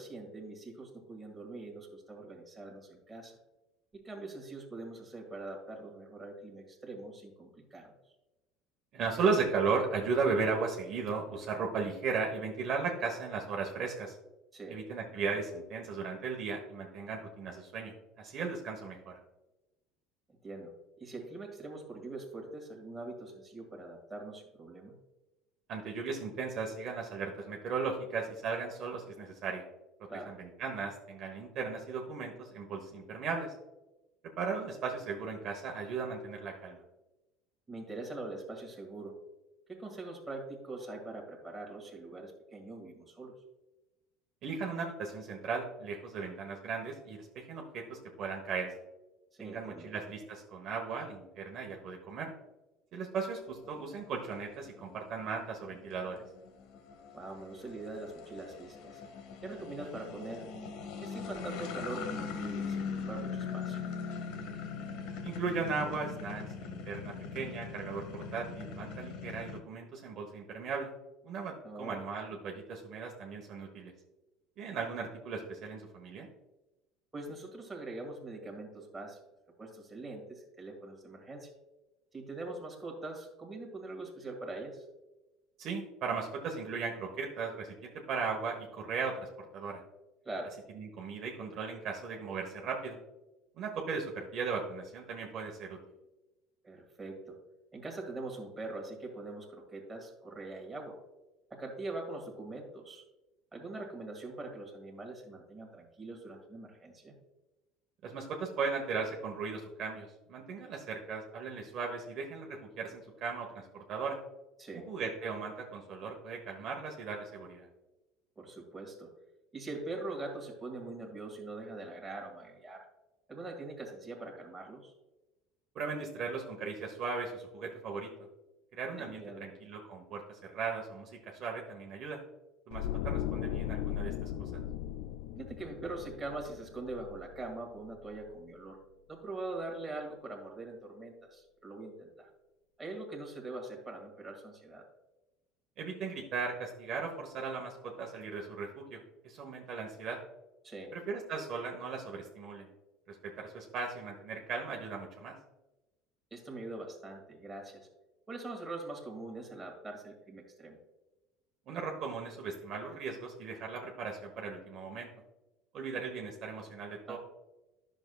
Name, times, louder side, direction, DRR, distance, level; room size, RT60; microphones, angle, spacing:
voice 1, 0.0-3.4 3.9-7.9 14.5-14.8 20.3-24.9 30.1-30.3 37.7-39.1 39.7-43.3 49.3-49.9 57.1-59.0 59.4-60.5 61.0-63.8 71.6-72.0 77.1-79.2 79.6-81.5 82.1-84.8 90.3-90.6 96.6-97.4 97.7-101.0 101.5-103.0 103.5-107.1 114.6-114.9 118.4-119.1 119.5-122.9 123.3-124.9 129.0-129.5 135.4-138.8 139.1-142.3 142.8-144.8 150.6-150.9 156.3-157.9 158.3-160.8 167.1-167.2, right 2 dB, 15° right, 0 dB, 1.8 m, -43 dB
voice 2, 8.9-14.2 14.7-19.2 25.7-29.6 30.2-33.5 34.4-36.8 44.4-48.7 49.4-52.3 52.9-56.2 65.2-70.9 71.2-73.9 74.6-76.3 85.6-89.8 90.7-93.0 93.6-95.8 108.0-114.2 114.9-117.7 125.7-128.1 128.7-132.2 132.7-134.6 145.8-150.2 150.9-152.7 153.1-155.3 161.7-165.1 165.7-167.2, right 4 dB, 45° right, 1 dB, 1.1 m, -37 dB
sound 1, 53.5-69.6, left 5 dB, 70° left, 1.0 m, -41 dB
sound 2, 132.7-137.8 138.1-138.3, left 11 dB, 85° left, 0.4 m, -37 dB
10.5 x 6.4 x 2.3 m, 1.0 s
cardioid pair, 140°, 0 cm